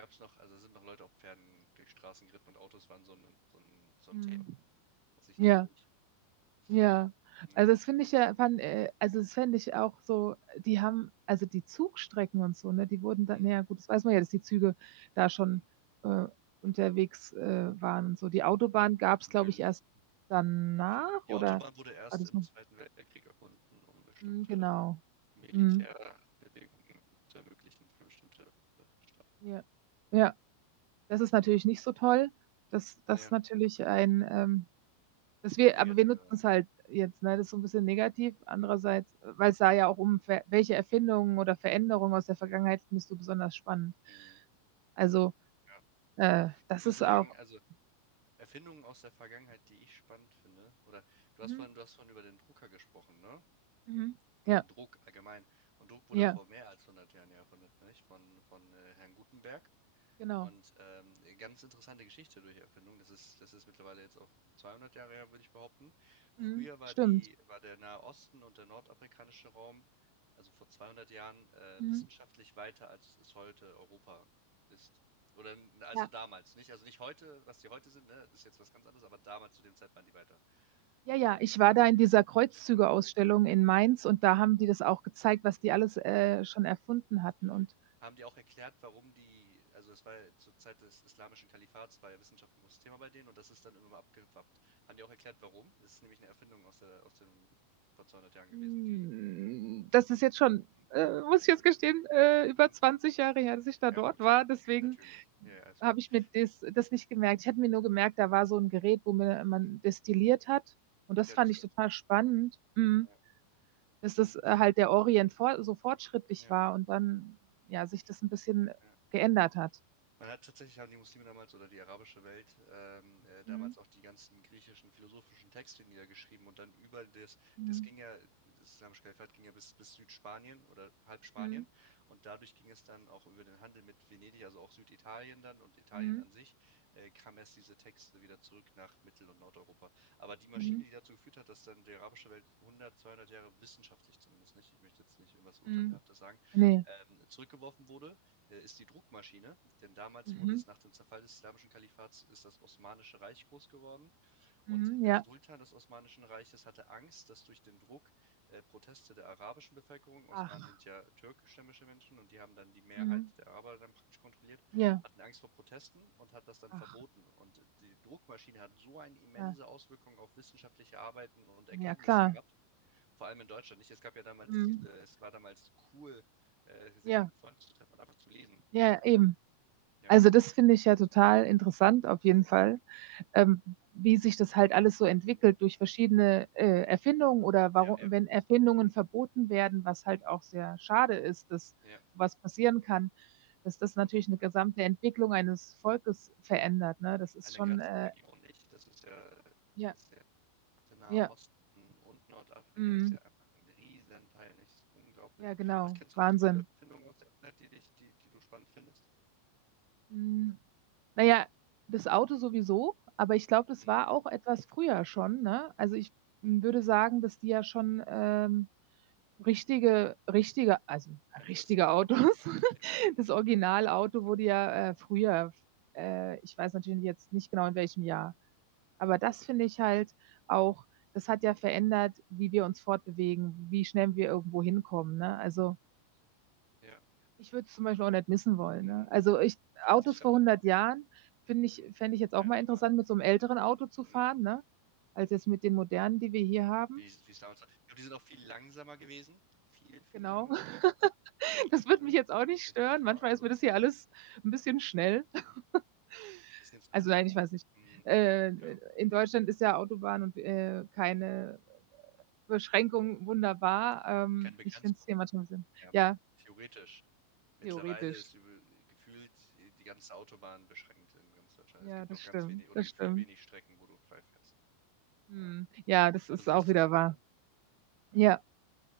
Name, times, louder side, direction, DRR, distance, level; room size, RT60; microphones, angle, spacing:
voice 1, 0.0-4.4 5.2-5.5 6.6-6.8 7.5-7.6 13.3-13.6 15.5-15.7 19.4-19.6 21.3-24.6 25.4-27.0 27.3-28.5 28.8-28.9 31.4-31.6 33.1-33.4 35.7-36.4 38.6-38.7 40.7-40.8 42.4-42.6 44.1-44.4 45.7-45.8 46.5-47.6 48.4-53.4 54.4-59.7 59.9-69.8 70.3-74.3 74.7-74.9 75.4-80.9 81.3-81.5 82.7-82.9 84.2-84.4 87.4-87.6 88.0-97.5 98.0-99.1 101.5-101.7 103.9-104.1 104.8-105.8 106.1-106.3 109.6-109.7 110.1-110.3 111.3-111.5 113.0-113.2 114.1-114.7 116.3-116.5 118.0-118.1 118.8-119.0 120.2-128.3 128.6-163.9 164.2-172.4 172.9-176.2 176.6-177.2 177.4-178.6 180.0-180.1 185.3-185.4 187.8-188.1 191.8-192.0 194.1-194.2 197.4-199.4 199.9-200.0 200.9-201.5 201.7-203.2 203.5-208.9 213.8-214.0 218.1-218.4 221.4-221.7 230.5-230.6 236.8-237.0 238.8-239.1 239.8-240.6 241.7-241.9 242.4-242.9 244.1-244.4 247.0-249.4 249.7-250.7 252.0-252.2 252.5-253.5 256.6-257.2 257.8-258.2 258.6-258.8 264.4-264.9 265.7-266.0 266.5-267.0 267.6-274.5 275.4-275.5 276.3-277.2, right 4 dB, 30° right, 5.5 m, -54 dB
voice 2, 4.1-4.4 5.4-5.7 6.7-15.6 16.0-16.3 16.6-19.7 20.3-21.6 22.1-22.4 24.2-25.0 25.5-25.8 29.4-29.6 30.1-30.3 31.1-32.3 32.7-34.7 35.4-44.3 45.0-45.3 46.2-47.2 51.5-51.6 53.9-54.1 54.5-54.6 56.1-56.4 60.2-60.5 66.4-66.7 67.0-67.2 71.8-72.0 76.0-76.1 81.1-87.7 98.5-100.6 100.9-105.2 105.8-110.6 111.1-112.5 112.8-113.1 114.0-117.4 117.7-118.7 119.1-119.7 123.5-123.7 127.6-127.9 131.4-131.6 136.0-136.2 140.6-140.8 145.7-146.0 146.6-146.8 150.4-150.6 154.7-155.2 160.3-160.5 163.0-163.2 164.7-165.0 169.4-169.5 171.7-172.4 174.5-174.8 177.1-177.3 178.7-179.3 180.1-191.7 192.2-192.3 192.6-193.1 193.7-196.2 196.5-198.1 199.8-199.9 201.1-201.3 202.8-203.2 205.4-206.6 210.1-210.6 211.2-211.5 211.9-212.9 213.2-216.1 216.4-218.7 219.4-221.2 221.5-225.5 226.0-228.3 229.0-230.1 230.5-230.8 231.2-235.8 237.4-241.0 241.5-244.6 245.2-247.0 250.1-251.1 251.4-255.8 256.1-256.6 256.9-257.5 258.1-261.6 262.5-264.5 264.8-265.6 265.9-266.2 267.6-268.1 271.8-273.2 275.3-277.1 278.1-278.4, right 20 dB, 90° right, 2.2 m, -29 dB
open air
omnidirectional pair, 5.1 m